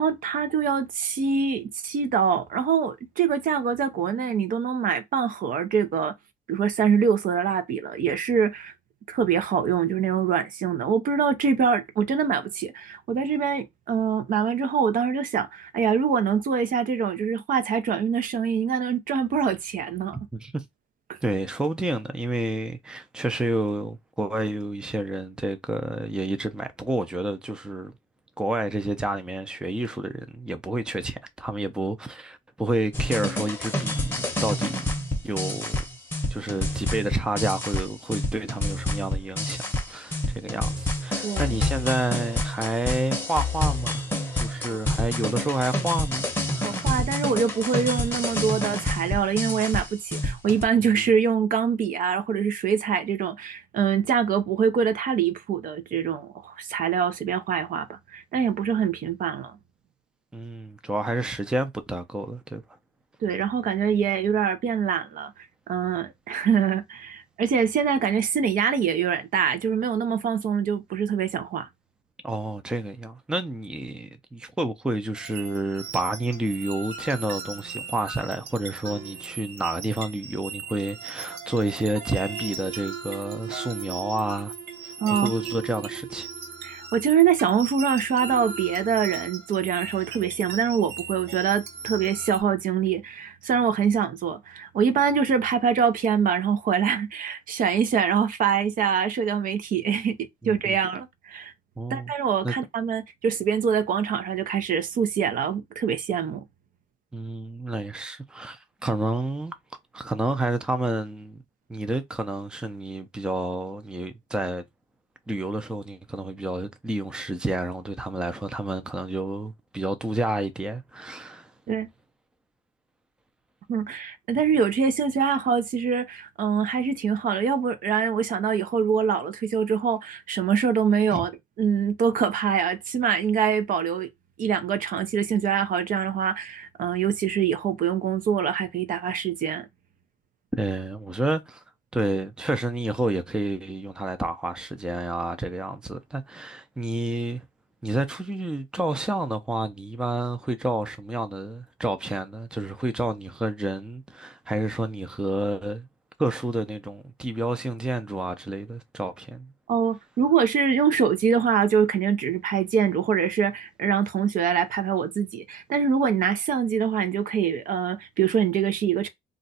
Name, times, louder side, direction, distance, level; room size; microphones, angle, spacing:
voice 1, 0.0-6.1 6.5-8.7 9.1-20.2 21.1-21.2 41.2-41.5 44.7-44.8 46.6-59.5 63.2-65.3 65.7-71.7 85.0-85.3 86.6-100.2 100.4-101.5 101.9-106.4 121.7-121.9 123.7-131.3 131.6-134.1 134.4-139.6 159.7-169.1, right 7 dB, 55° right, 0.7 m, -24 dB
voice 2, 20.1-20.6 21.2-27.9 28.4-35.0 35.2-36.0 36.3-39.6 39.9-44.1 44.3-46.3 46.5-46.9 60.3-62.6 72.2-84.5 84.8-86.3 100.4-100.8 101.8-102.1 102.4-102.5 107.1-109.5 109.9-111.4 111.7-114.6 115.3-121.5 131.1-131.2 140.6-141.6 141.9-147.4 147.8-155.9 156.2-159.5, right 2 dB, 5° right, 0.5 m, -29 dB
sound 1, 32.9-50.6, left 1 dB, 10° left, 0.9 m, -28 dB
sound 2, 75.1-92.4, right 6 dB, 90° right, 1.0 m, -37 dB
2.4 x 2.3 x 4.0 m
cardioid pair, 110°, 17 cm